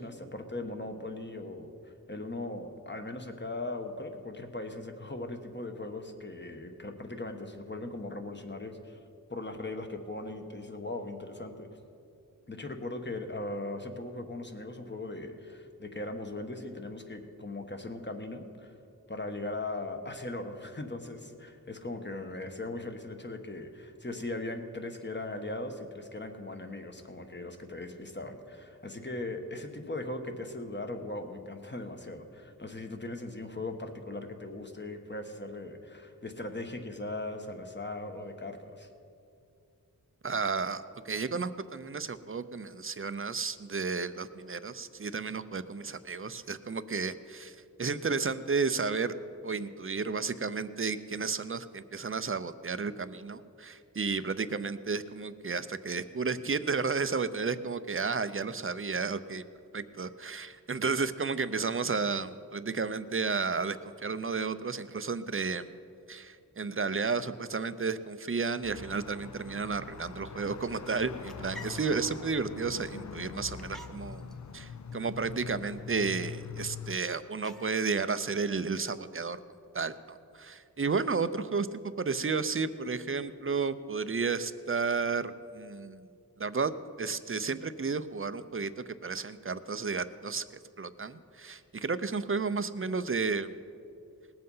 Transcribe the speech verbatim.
esta parte de Monopoly o el uno, al menos acá, o creo que cualquier país ha sacado varios tipos de juegos que, que prácticamente se vuelven como revolucionarios por las reglas que ponen y te dices, wow, interesante. De hecho, recuerdo que ah, hace poco jugué con unos amigos un juego de, de que éramos duendes y tenemos que como que hacer un camino para llegar a- hacia el oro. Entonces, es como que me hacía muy feliz el hecho de que sí o sí habían tres que eran aliados y tres que eran como enemigos, como que los que te despistaban. Así que ese tipo de juego que te hace dudar, wow, me encanta demasiado. No sé si tú tienes en sí un juego en particular que te guste y puedas hacer de, de estrategia quizás al azar o de cartas. Ah, ok, yo conozco también ese juego que mencionas de los mineros. Sí, yo también lo jugué con mis amigos. Es como que es interesante saber o intuir básicamente quiénes son los que empiezan a sabotear el camino. Y prácticamente es como que hasta que descubres quién de verdad es sabotear, es como que, ah, ya lo sabía, ok, perfecto. Entonces como que empezamos a prácticamente a, a desconfiar uno de otros, incluso entre entre aliados supuestamente desconfían y al final también terminan arruinando el juego como tal. En plan, es, di- es súper divertido sa- intuir más o menos cómo, cómo prácticamente este, uno puede llegar a ser el, el saboteador como tal, ¿no? Y bueno, otros juegos tipo parecidos, sí, por ejemplo, podría estar... mm, La verdad, este, siempre he querido jugar un jueguito que parecen cartas de gatitos que explotan. Y creo que es un juego más o menos de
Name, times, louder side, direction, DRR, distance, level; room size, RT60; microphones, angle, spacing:
voice 1, 0.0-9.0 9.3-11.7 12.5-18.7 19.1-38.9, left 2 dB, 30° left, 5 dB, 1.2 m, -39 dB
voice 2, 40.2-49.1 49.4-59.4 59.7-65.8 66.1-79.4 79.7-86.1 86.4-86.7 87.0-90.4 90.8-93.6, right 4 dB, 40° right, 13 dB, 0.6 m, -32 dB
sound 1, 68.6-77.0, left 6 dB, 55° left, 0.6 m, -43 dB
sound 2, 71.0-78.8, equal, ahead, 1.0 m, -55 dB
19.0 x 7.8 x 5.5 m, 2.5 s
wide cardioid pair, 55°, 35 cm